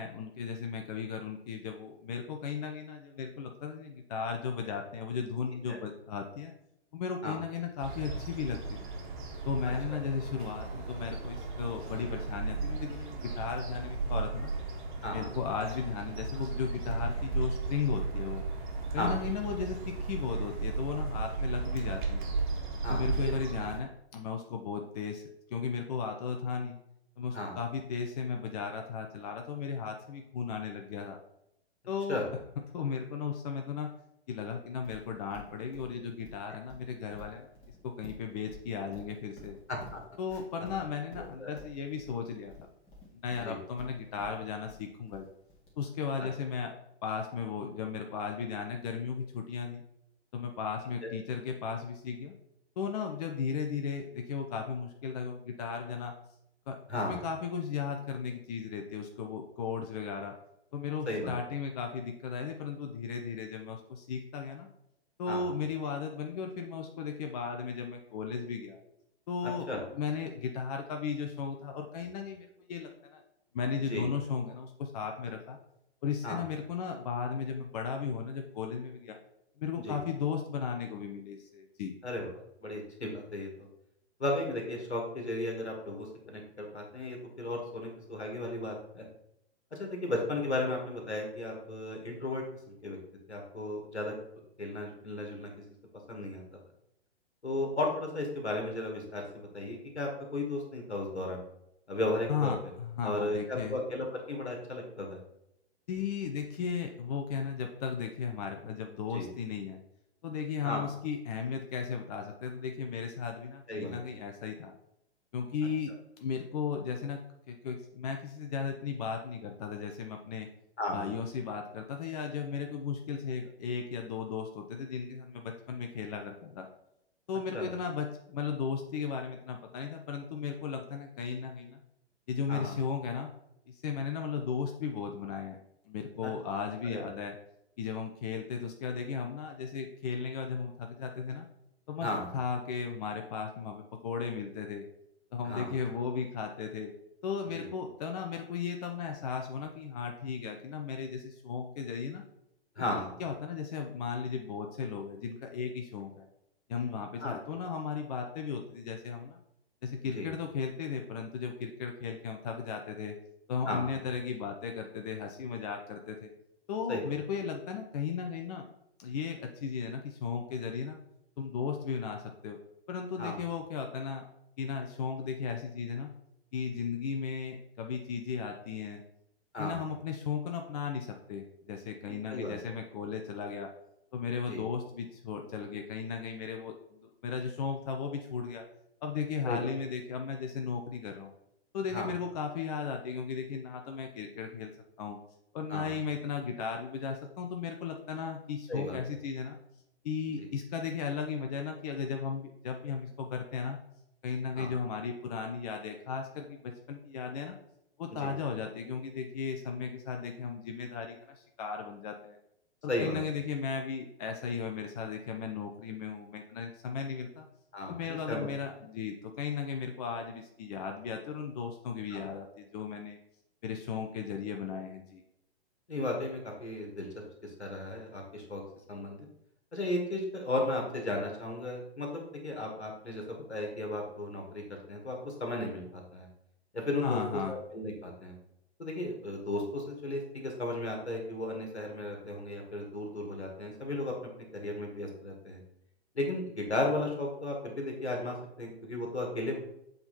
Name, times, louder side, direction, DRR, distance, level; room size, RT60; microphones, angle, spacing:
voice 1, 0.0-6.5 6.9-8.9 9.5-14.5 15.1-18.4 18.9-22.3 22.9-25.2 25.5-26.8 27.2-31.2 31.9-33.9 34.3-37.5 37.8-39.6 40.2-42.7 43.2-45.3 45.8-46.7 47.0-49.8 50.3-52.3 52.8-56.1 56.7-60.4 60.7-64.7 65.2-68.8 69.3-73.2 73.5-75.6 76.0-79.2 79.6-81.9 102.3-103.8 105.9-109.8 110.2-114.7 115.3-115.9 116.2-117.2 117.5-120.5 120.9-126.7 127.3-131.8 132.3-133.3 133.7-135.6 135.9-137.4 137.8-141.5 141.9-144.8 145.3-146.9 147.2-152.2 152.8-156.3 156.7-159.4 159.8-163.2 163.5-166.3 166.7-168.7 169.0-171.0 171.4-172.6 172.9-174.3 174.6-176.1 176.5-179.0 179.6-183.7 184.1-188.6 189.0-191.3 191.7-194.7 195.0-195.2 195.5-199.6 200.0-203.8 204.2-207.6 208.0-212.4 212.8-217.5 217.9-223.2 223.6-225.2 237.0-237.5, left 6 dB, 35° left, 4 dB, 0.7 m, -36 dB
sound 1, 7.8-23.8, right 3 dB, 45° right, 1.8 m, -35 dB
voice 2, 22.8-23.3 27.3-27.6 32.1-32.2 39.7-40.0 40.7-40.8 41.2-41.5 43.4-43.6 46.2-46.3 51.0-51.1 56.9-57.2 61.1-61.3 65.3-65.5 69.7-69.8 73.9-74.1 76.2-76.4 79.8-80.0 82.0-82.3 82.6-83.7 84.2-89.0 89.7-93.0 93.3-94.1 94.6-95.5 96.1-96.4 97.4-101.4 101.9-102.5 103.0-105.2 109.1-109.3 110.6-110.9 113.7-114.0 120.8-121.1 127.5-127.7 132.5-132.8 136.2-136.3 136.8-137.1 142.0-142.3 145.4-145.7 147.5-147.7 152.8-153.1 157.2-157.6 160.1-160.3 163.7-164.0 166.9-167.1 173.2-173.4 179.5-179.8 182.3-182.5 184.5-184.6 189.5-189.7 191.9-192.1 195.7-196.0 198.7-199.0 200.4-200.5 204.6-204.7 208.2-208.3 212.9-213.2 217.7-218.5 222.1-222.2 225.9-227.1 227.4-228.6 228.9-229.3 229.7-236.3 236.7-237.2 237.5-238.3 238.8-245.6 246.1-249.6, left 2 dB, 80° left, 1 dB, 2.0 m, -35 dB
Livestock farm animals working animals, 34.8-45.7, left 2 dB, 15° left, 2.1 m, -51 dB
7.9 x 3.8 x 4.2 m, 0.80 s
figure-of-eight pair, 120°, 33 cm